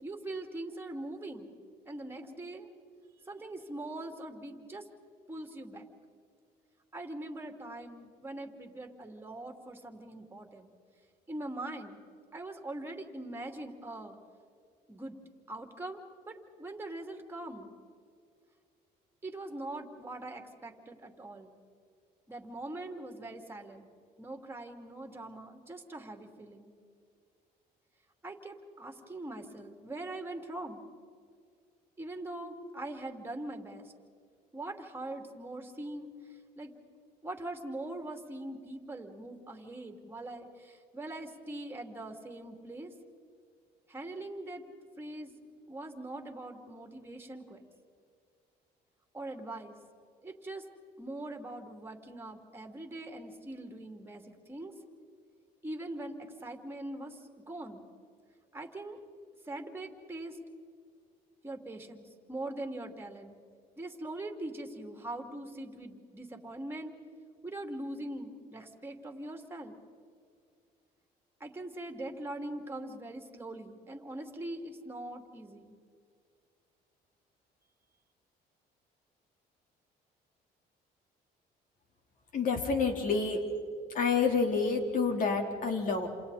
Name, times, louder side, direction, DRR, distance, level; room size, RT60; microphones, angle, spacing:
voice 1, 0.0-1.5 1.9-2.7 3.3-4.9 5.3-5.9 6.9-10.7 11.3-12.0 12.3-14.2 14.9-15.2 15.5-17.7 19.2-21.5 22.3-23.9 24.2-26.7 28.2-30.8 32.0-33.9 34.5-36.1 36.6-36.7 37.2-42.9 43.9-44.6 45.0-45.3 45.7-47.7 49.1-49.7 50.2-50.6 51.0-54.7 55.6-56.1 56.4-57.2 57.5-57.8 58.5-59.0 59.5-60.4 61.4-63.4 63.8-66.9 67.4-69.7 71.4-75.7, right 1 dB, 15° right, 4 dB, 2.8 m, -42 dB
voice 2, 82.3-83.4 83.9-86.1, left 4 dB, 55° left, 3 dB, 3.7 m, -28 dB
29.0 x 28.0 x 4.2 m, 2.2 s
cardioid pair, 110°, 17 cm